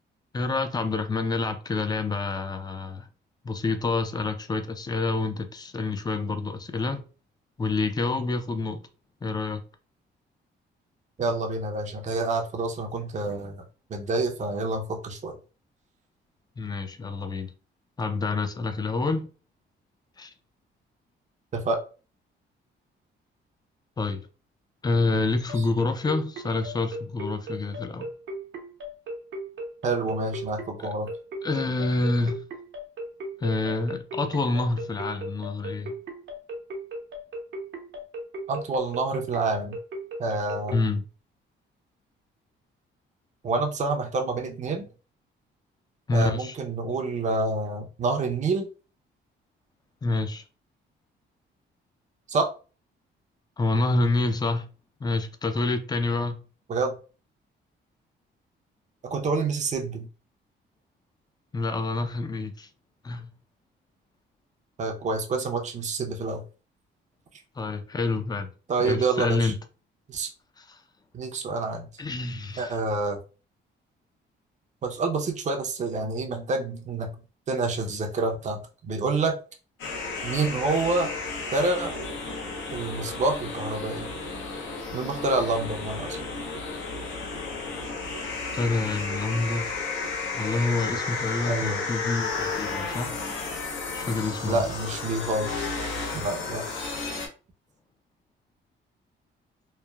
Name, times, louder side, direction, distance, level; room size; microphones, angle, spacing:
voice 1, 0.3-3.1 3.4-7.0 7.6-8.8 9.2-9.6 16.6-17.5 18.0-19.3 20.2-20.3 24.0-24.3 24.8-28.1 30.8-30.9 31.4-32.5 33.4-35.9 40.7-41.1 46.1-46.5 50.0-50.4 53.6-54.7 55.0-56.4 61.5-62.7 63.0-63.3 67.6-68.5 68.8-69.6 70.6-70.8 72.0-72.8 88.5-89.7 90.3-93.2 93.9-94.6, left 3 dB, 20° left, 0.4 m, -27 dB
voice 2, 11.2-13.6 13.9-15.4 21.5-21.8 25.6-25.7 29.8-31.1 38.5-39.8 40.2-40.8 43.4-44.8 46.1-48.7 52.3-52.5 56.7-56.9 59.0-60.1 64.8-66.4 68.7-69.5 70.1-70.3 71.1-71.9 72.6-73.2 74.8-77.1 77.5-78.6 78.9-79.4 80.2-81.1 81.5-82.0 82.7-84.1 84.9-86.3 91.5-91.8 94.5-95.7 96.1-96.6, right 3 dB, 35° right, 0.5 m, -27 dB
sound 1, 25.5-40.8, equal, 70° right, 0.8 m, -36 dB
sound 2, 79.8-97.3, left 4 dB, 80° left, 0.9 m, -33 dB
3.1 x 2.0 x 2.2 m
cardioid pair, 90°, 20 cm